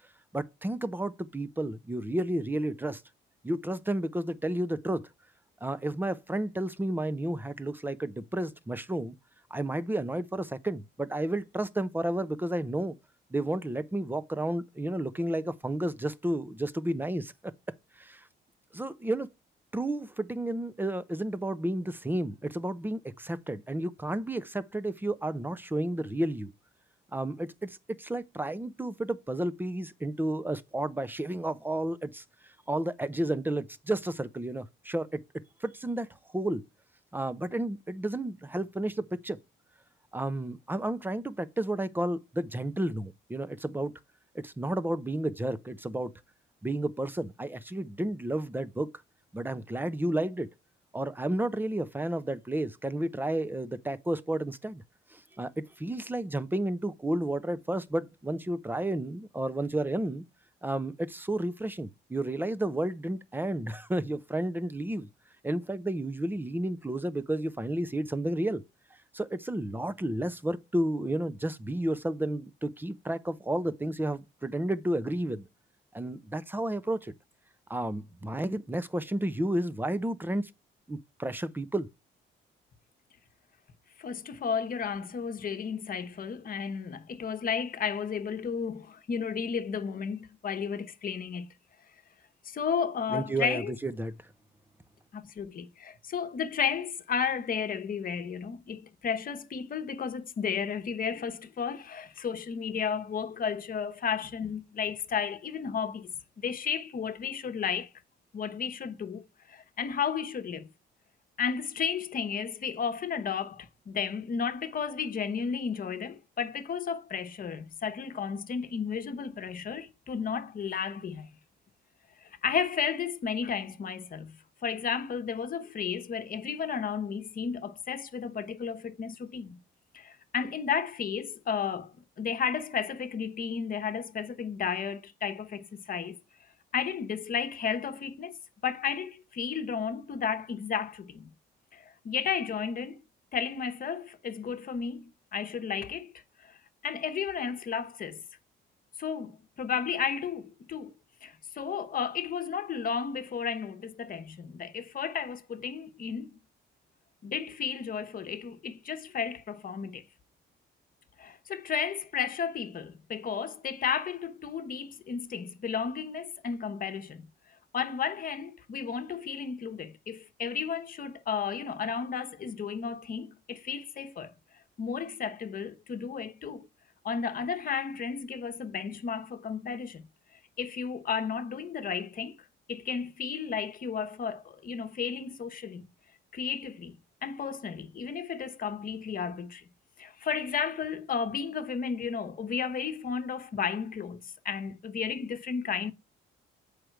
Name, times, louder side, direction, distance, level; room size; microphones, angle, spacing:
voice 1, 0.3-3.0 3.4-5.1 5.6-9.1 9.5-13.0 13.3-17.3 18.0-18.3 18.7-19.3 19.7-26.5 27.1-32.2 32.7-35.2 35.6-36.1 36.3-36.6 37.1-39.4 40.1-43.9 44.3-46.1 46.6-48.9 49.3-50.5 50.9-54.8 55.1-60.2 60.6-65.1 65.4-68.6 69.1-75.5 75.9-77.1 77.7-80.5 80.9-81.9 93.1-94.1, right 1 dB, 10° right, 0.7 m, -32 dB
voice 2, 84.0-91.5 92.4-93.7 95.1-107.9 108.3-110.7 111.4-121.3 122.2-129.6 129.9-136.2 136.7-138.4 138.6-141.3 141.7-143.0 143.3-146.1 146.4-146.6 146.8-148.2 149.0-150.9 151.2-156.4 157.2-160.0 161.2-167.3 167.7-174.3 174.8-176.7 177.0-180.0 180.6-182.4 182.7-185.9 186.3-187.0 187.2-189.6 190.0-195.9, left 7 dB, 45° left, 1.1 m, -33 dB
7.8 x 5.0 x 4.5 m
cardioid pair, 110°, 20 cm